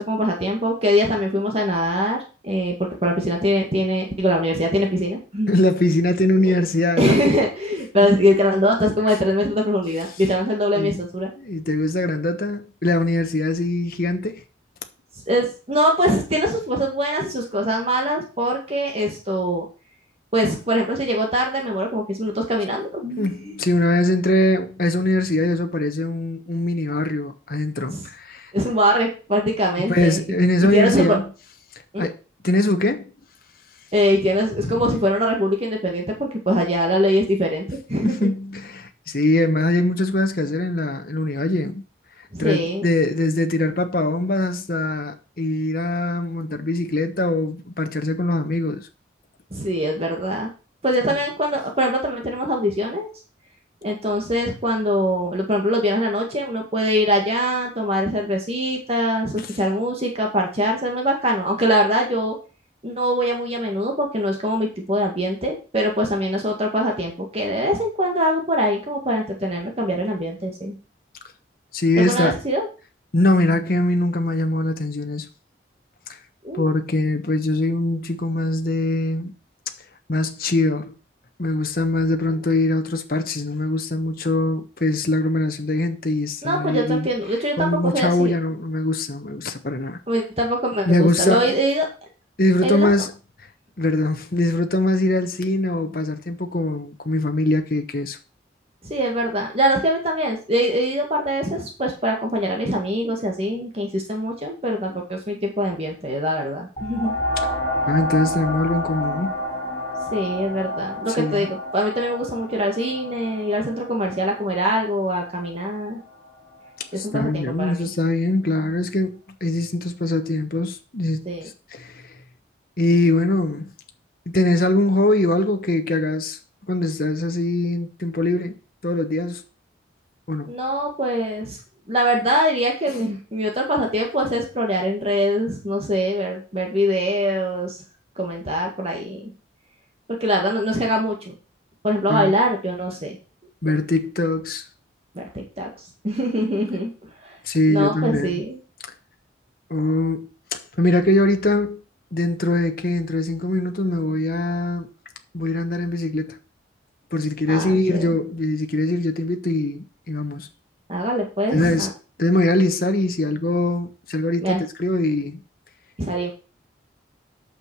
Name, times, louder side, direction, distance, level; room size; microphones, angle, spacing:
voice 1, 0.0-2.2 2.4-2.7 3.0-5.6 7.0-11.3 15.3-19.7 20.3-23.6 27.9-28.0 28.5-30.2 30.6-31.2 31.9-32.1 33.9-38.3 42.3-42.8 49.5-50.5 50.8-53.1 53.8-62.3 62.8-70.8 72.0-72.7 76.4-76.7 86.4-88.3 90.1-91.9 92.6-92.9 98.8-107.2 110.1-116.0 116.9-117.9 121.3-121.5 130.5-131.6 131.9-137.8 138.2-139.3 140.2-141.3 141.8-143.1 145.1-145.7 146.0-146.9 147.2-147.4 147.7-148.6 157.5-158.0 160.9-161.9 164.4-164.6 166.0-166.3, equal, 35° right, 2.0 m, -22 dB
voice 2, 5.5-7.2 7.9-8.1 10.8-11.0 11.4-14.4 23.2-28.5 29.8-31.2 32.0-32.1 32.4-33.1 34.6-34.8 38.0-41.8 42.4-48.9 51.1-51.2 71.7-72.4 73.1-75.3 76.5-79.3 80.1-80.9 81.4-87.1 87.6-90.0 90.8-91.5 92.4-93.1 93.8-98.2 107.4-107.5 107.8-109.3 111.2-111.5 117.0-121.2 121.7-122.0 122.8-123.7 124.3-126.4 126.7-128.5 128.8-129.4 130.3-130.5 132.9-133.0 142.1-142.3 143.6-144.6 147.4-148.4 149.7-151.8 152.1-154.9 155.3-156.4 157.1-160.5 161.5-161.9 162.2-165.4, left 2 dB, 50° left, 1.1 m, -22 dB
sound 1, 106.8-116.0 116.7-116.8, left 1 dB, 25° left, 4.7 m, -29 dB
8.6 x 6.3 x 6.3 m
head